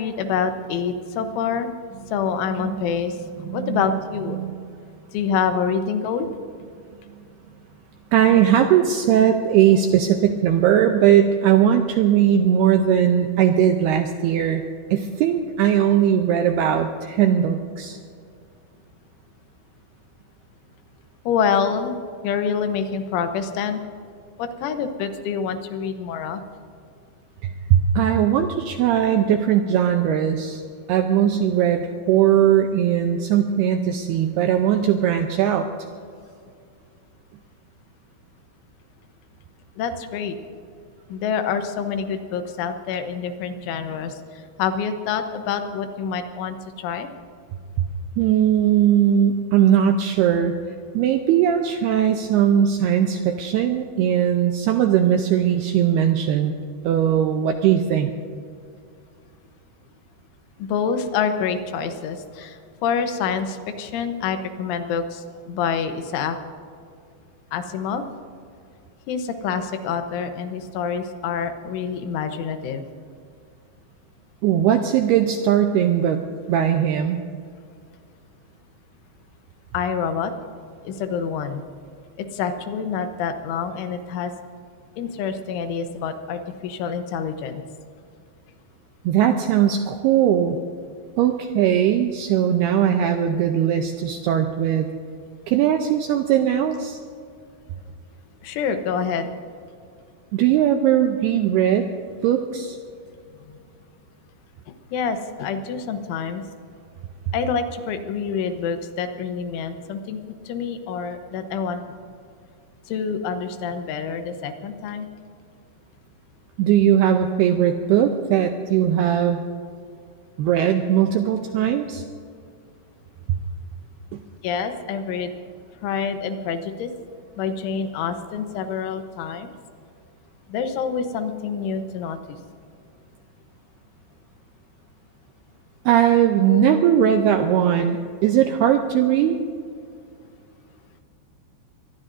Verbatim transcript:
Read about eight so far, so I'm on pace. What about you? Do you have a reading goal? I haven't set a specific number, but I want to read more than I did last year. I think I only read about ten books. Well, you're really making progress then. What kind of books do you want to read more of? I want to try different genres. I've mostly read horror and some fantasy, but I want to branch out. That's great. There are so many good books out there in different genres. Have you thought about what you might want to try? Hmm, I'm not sure. Maybe I'll try some science fiction and some of the mysteries you mentioned. Oh, what do you think? Both are great choices. For science fiction, I'd recommend books by Isaac Asimov. He's a classic author and his stories are really imaginative. What's a good starting book by him? I, Robot is a good one. It's actually not that long and it has interesting ideas about artificial intelligence. That sounds cool. Okay, so now I have a good list to start with. Can I ask you something else? Sure, go ahead. Do you ever reread books? Yes, I do sometimes. I like to re- reread books that really meant something to me or that I want to understand better the second time. Do you have a favorite book that you have read multiple times? Yes, I've read Pride and Prejudice by Jane Austen several times. There's always something new to notice. I've never read that one. Is it hard to read?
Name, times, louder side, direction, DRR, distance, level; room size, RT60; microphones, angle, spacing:
voice 1, 0.0-1.7 2.1-3.2 3.5-4.4 5.1-6.3 21.3-23.8 24.4-26.4 39.8-40.4 41.1-47.1 60.6-66.4 67.5-68.0 69.1-72.8 79.7-80.3 80.8-81.7 82.2-84.3 85.0-87.6 98.4-99.3 103.5-103.6 104.9-106.4 107.3-110.2 110.5-111.8 112.9-115.1 124.4-125.3 125.8-126.9 127.4-129.5 130.5-132.4, left 6 dB, 85° left, 8 dB, 3.5 m, -26 dB
voice 2, 3.4-3.8 4.3-4.6 8.1-14.6 14.9-18.0 27.4-30.6 30.9-35.7 48.2-50.5 50.9-56.6 56.8-58.1 74.4-76.2 76.5-77.2 89.0-90.6 91.2-94.9 95.5-97.0 100.3-101.9 102.2-102.8 107.3-107.4 116.6-119.4 120.4-122.0 124.1-124.2 135.9-139.4, right 9 dB, 90° right, 5 dB, 2.3 m, -19 dB
25.0 x 20.5 x 2.7 m, 2.3 s
omnidirectional pair, 5.4 m